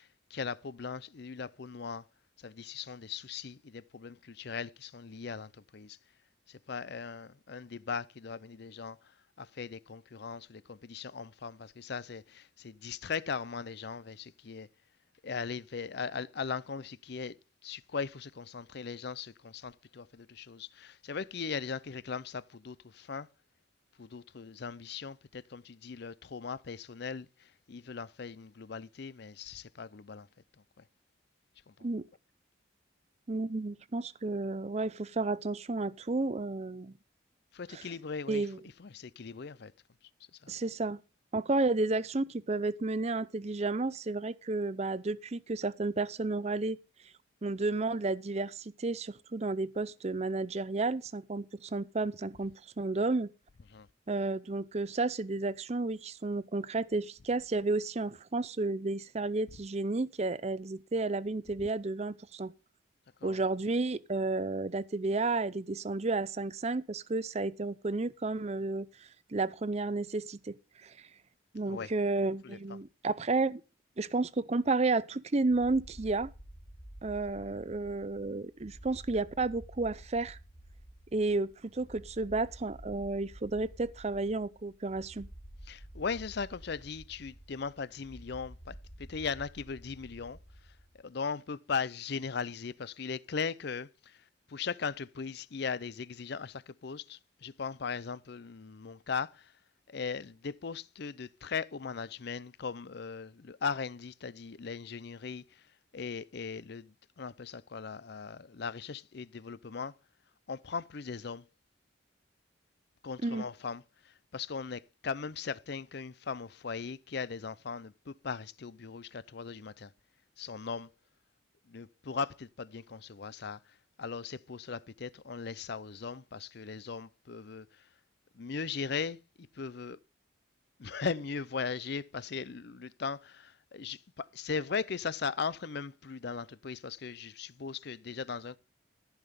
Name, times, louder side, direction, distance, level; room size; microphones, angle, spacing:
voice 1, 0.0-2.0 2.4-6.0 6.5-14.7 15.2-17.4 17.6-23.3 24.0-30.3 31.7-31.9 37.5-38.5 38.8-39.7 40.4-40.5 53.7-53.9 63.2-63.4 71.7-71.9 72.4-72.6 85.7-90.4 91.0-99.5 99.9-105.6 105.9-109.9 110.5-111.4 113.0-119.9 120.4-120.9 121.7-127.9 128.3-130.0 130.8-138.6, left 5 dB, 55° left, 0.5 m, -39 dB
voice 2, 33.3-36.9 37.7-37.8 38.3-38.6 40.5-41.0 41.3-46.8 47.4-53.3 54.1-62.5 63.2-70.6 70.8-70.9 71.5-73.6 74.0-76.3 77.0-80.4 81.1-85.3 113.2-113.5, right 3 dB, 35° right, 0.5 m, -32 dB
Horror Stress Tension, 75.5-91.0, equal, 20° left, 1.9 m, -51 dB
14.5 x 5.8 x 6.7 m
head